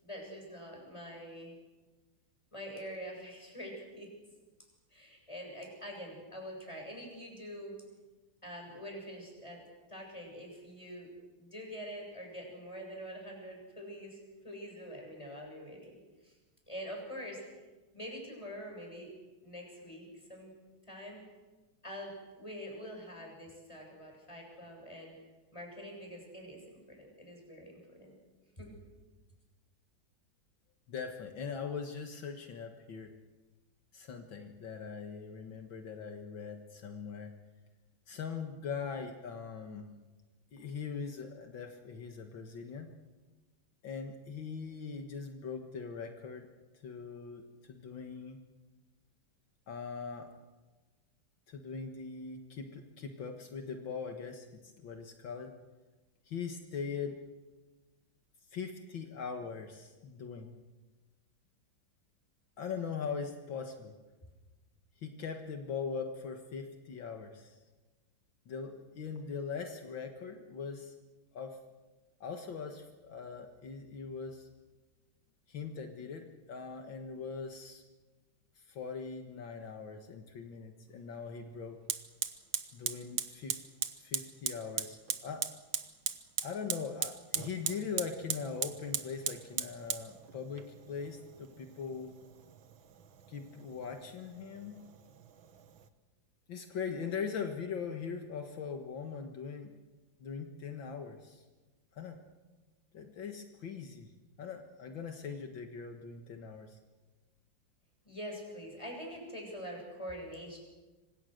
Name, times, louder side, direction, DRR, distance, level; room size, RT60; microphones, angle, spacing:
voice 1, 0.0-1.5 2.5-4.1 4.9-7.8 8.4-9.6 9.9-11.1 11.4-16.0 16.2-16.4 16.7-17.4 17.9-19.1 19.4-20.5 20.8-21.2 21.8-25.1 25.5-28.2 28.6-28.8 108.1-110.6, equal, 15° left, 1 dB, 7.7 m, -45 dB
voice 2, 30.9-33.1 33.9-37.3 38.1-39.9 40.5-42.9 43.8-46.5 46.8-48.4 49.7-50.3 51.5-55.5 56.3-57.2 58.5-60.5 62.6-63.9 65.0-67.6 68.5-70.9 71.3-71.6 72.2-74.5 75.5-77.8 78.6-81.8 82.7-83.6 84.0-85.5 86.4-92.2 93.3-94.8 96.5-99.8 100.2-101.4 101.9-102.2 102.9-104.1 104.4-106.8, left 6 dB, 75° left, 4 dB, 2.3 m, -41 dB
Fire, 80.9-81.0 81.9-95.9, right 8 dB, 80° right, 2.0 m, -40 dB
26.0 x 26.0 x 6.6 m, 1.2 s
omnidirectional pair, 2.1 m